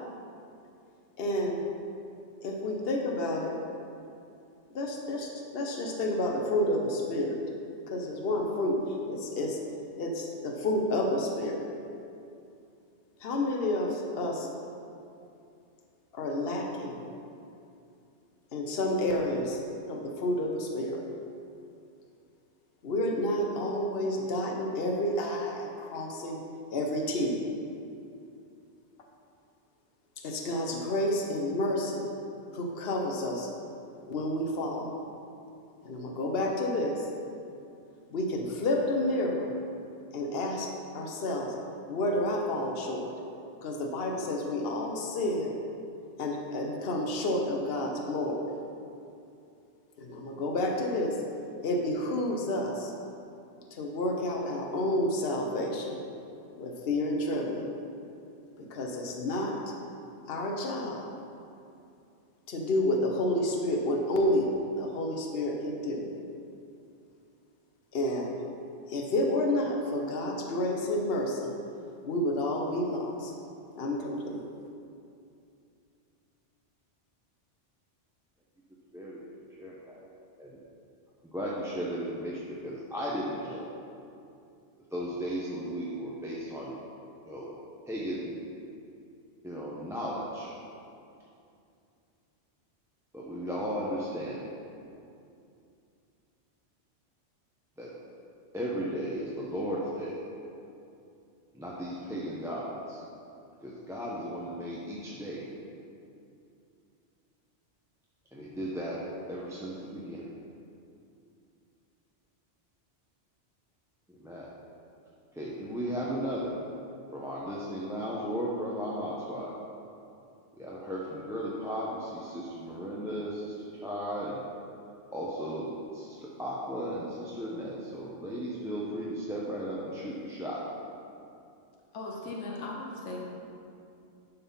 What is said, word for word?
And if we think about it, let's, let's, let's just think about the fruit of the Spirit, because it's one fruit. It's, it's, it's the fruit of the Spirit. How many of us are lacking in some areas of the fruit of the Spirit? We're not always dotting every I, crossing every T. It's God's grace and mercy who covers us when we fall. And I'm going to go back to this. We can flip the mirror and ask ourselves, where do I fall short? Because the Bible says we all sin and, and come short of God's glory. And I'm going to go back to this. It behooves us to work out our own salvation with fear and trembling, because it's not our job to do what the Holy Spirit, what only the Holy Spirit can do. And if it were not for God's grace and mercy, we would all be lost. I'm complete. I'm glad you shared that information, because I didn't know that those days of the week were based on, you know, pagan, you know, knowledge. But we all understand that every day is the Lord's day, not these pagan gods, because God is the one who made each day. And he did that ever since the beginning. Amen. Okay, do we have another from our listening lounge or from our mod squad? We haven't heard from Girly Pop, we see Sister Miranda, Sister Ty, and also Sister Aqua and Sister Annette. So ladies, feel free to step right up and shoot the shot. Oh, Stephen, I would say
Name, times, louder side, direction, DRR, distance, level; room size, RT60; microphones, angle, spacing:
voice 1, 1.2-1.6 2.4-3.6 4.7-7.4 7.9-9.6 10.0-11.6 13.2-14.5 16.1-17.0 18.5-19.6 19.9-21.0 22.8-26.4 26.7-27.4 30.2-32.1 32.5-33.5 34.1-34.9 35.8-37.1 38.1-39.5 40.1-40.7 40.9-41.5 41.9-43.1 43.6-45.5 46.2-48.6 50.0-51.2 51.6-52.9 53.7-56.0 56.6-57.7 58.6-59.6 60.3-61.1 62.5-64.5 64.8-66.1 67.9-68.4 68.9-71.5 72.0-73.3 73.8-74.4, left 1 dB, 55° left, 1 dB, 1.1 m, -30 dB
voice 2, 78.9-79.3 79.6-80.0 80.4-80.6 81.3-83.7 84.9-86.7 87.2-87.5 87.9-88.3 89.4-90.5 93.1-94.4 97.8-97.9 98.5-100.2 101.5-103.0 103.6-105.5 108.3-109.0 109.3-110.3 114.1-114.5 115.4-116.6 117.1-119.5 120.6-124.4 125.1-130.6, equal, 5° right, -6 dB, 0.8 m, -35 dB
voice 3, 131.9-133.2, left 2 dB, 80° left, -2 dB, 1.3 m, -38 dB
11.0 x 4.2 x 5.6 m, 2.5 s
omnidirectional pair, 1.2 m